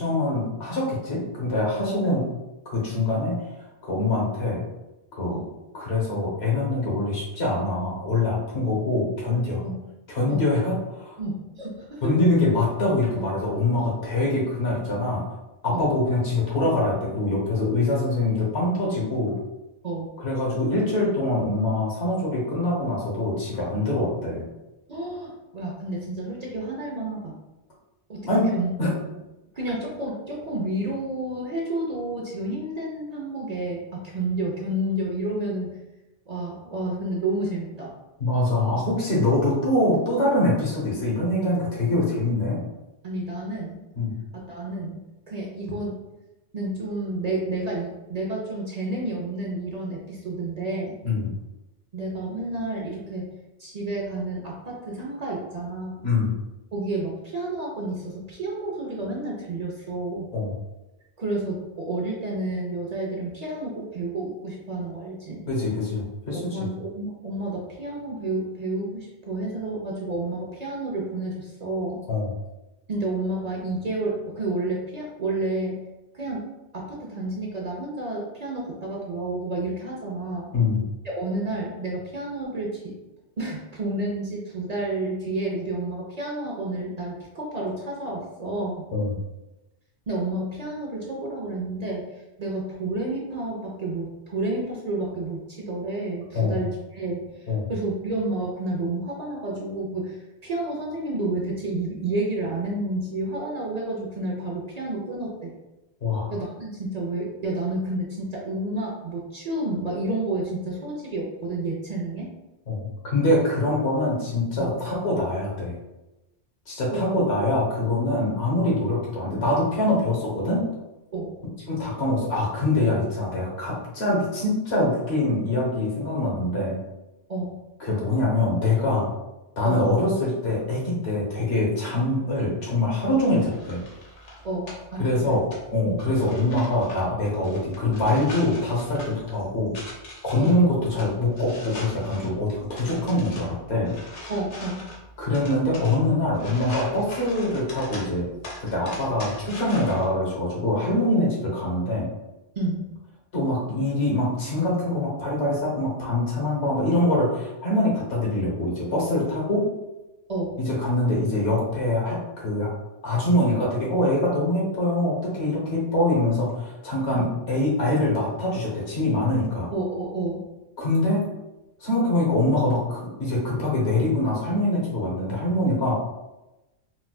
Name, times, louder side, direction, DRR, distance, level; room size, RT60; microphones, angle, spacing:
voice 1, 0.0-2.3 2.6-3.4 3.8-4.6 5.1-5.4 5.7-9.6 10.1-11.1 12.0-15.2 15.6-19.4 20.2-24.4 28.3-28.5 28.8-28.9 38.2-42.6 44.0-44.1 51.0-51.3 56.0-56.3 60.3-60.6 65.5-66.6 72.1-72.3 80.5-80.8 88.9-89.2 96.3-96.6 97.5-97.6 106.0-106.3 112.7-115.8 116.7-120.7 121.7-126.8 127.8-129.1 129.6-133.8 135.0-135.4 135.7-139.7 140.2-143.9 145.2-148.3 148.6-152.1 153.3-159.7 160.6-162.7 163.0-169.7 170.8-171.3 171.8-175.9, left 2 dB, 65° left, -4 dB, 1.3 m, -24 dB
voice 2, 11.2-12.1 15.7-15.9 19.8-20.1 24.9-27.3 28.1-28.7 29.5-35.8 36.3-37.9 43.0-43.8 44.3-46.0 46.5-51.0 51.9-53.3 53.6-56.0 56.7-60.3 61.2-65.4 66.3-72.0 72.9-75.8 76.1-80.5 81.0-82.9 83.4-88.9 90.1-92.1 92.4-100.2 100.4-105.5 106.3-112.3 114.6-114.7 116.9-117.0 121.1-121.4 127.3-127.6 129.6-129.9 134.4-135.4 135.8-136.0 140.4-140.6 142.5-142.7 144.3-144.9 152.6-152.9 160.3-160.6 167.1-167.3 169.7-170.4, right 2 dB, 50° right, -3 dB, 0.5 m, -30 dB
sound 1, 133.1-150.1, left 1 dB, 90° left, 1.1 m, -42 dB
4.2 x 2.2 x 2.3 m, 1.0 s
omnidirectional pair, 1.2 m